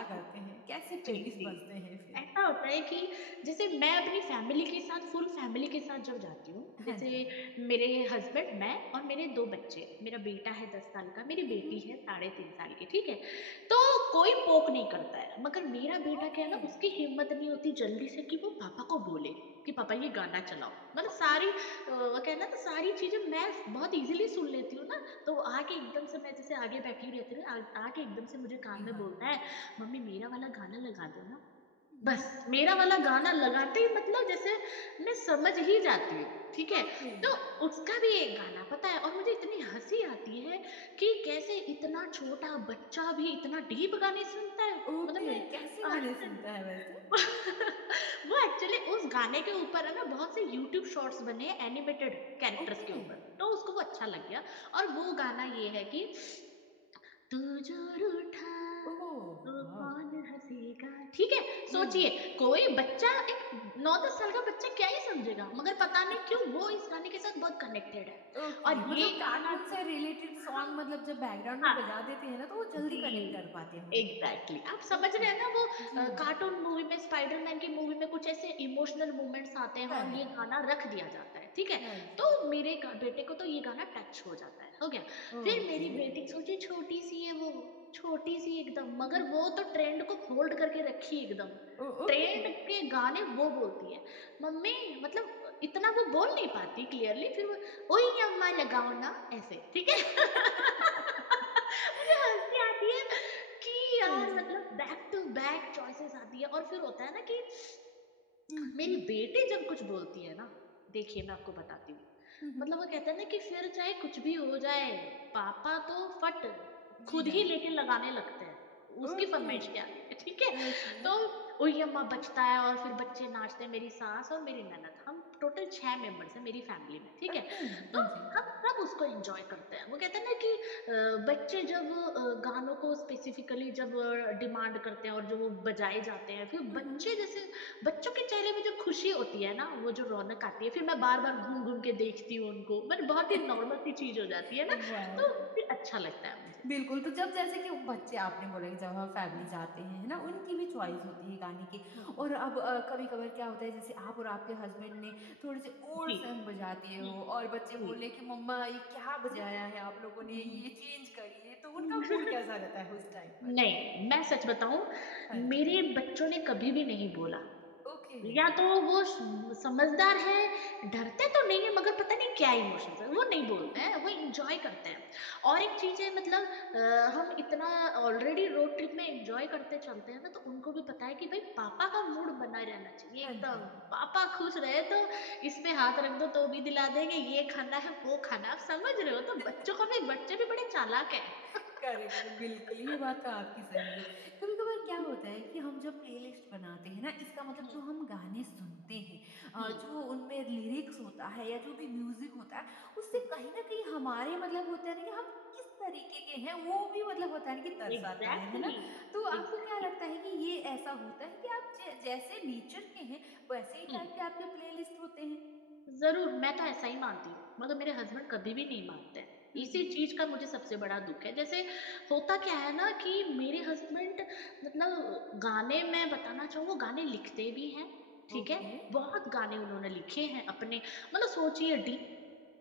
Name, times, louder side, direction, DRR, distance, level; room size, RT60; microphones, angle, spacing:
voice 1, 0.0-2.2 6.8-7.2 11.5-11.8 16.1-16.7 21.2-21.4 28.7-29.1 31.9-32.2 36.7-37.3 44.9-47.0 52.6-53.2 58.8-59.9 61.7-62.0 68.3-74.1 74.9-75.0 75.8-76.3 79.9-80.2 81.8-82.1 85.3-86.0 89.0-89.2 91.8-92.5 102.0-102.2 104.0-104.5 108.5-109.0 112.4-112.7 117.0-117.4 119.0-119.7 120.5-121.1 127.3-128.3 136.7-137.0 143.3-143.4 144.4-145.3 146.6-163.5 165.3-165.5 167.8-168.4 173.6-173.9 183.2-183.7 191.4-205.3 205.5-215.4 219.5-219.9 228.3-228.8, left 1 dB, 10° left, 2 dB, 0.7 m, -41 dB
voice 2, 1.0-1.5 2.1-6.7 7.0-19.3 19.6-31.4 32.0-45.5 45.8-46.4 46.7-46.8 47.1-56.4 57.0-59.0 59.4-69.6 70.5-70.8 71.6-71.8 72.9-73.4 73.9-87.7 87.9-91.6 92.1-107.8 108.7-110.5 110.9-112.0 112.3-116.6 117.1-118.5 118.9-121.3 121.6-146.5 150.8-150.9 151.9-152.1 156.1-156.2 157.0-157.2 157.8-157.9 159.3-159.4 160.3-160.6 161.8-162.2 163.4-167.5 168.2-191.3 192.1-192.2 192.9-193.0 193.7-194.1 195.0-195.1 197.6-197.7 199.6-199.8 207.9-208.8 212.8-212.9 213.9-214.0 215.9-219.3 219.5-227.9 228.3-228.6 228.9-232.0, left 4 dB, 50° left, 7 dB, 0.5 m, -34 dB
27.0 x 18.5 x 2.4 m, 2.4 s
head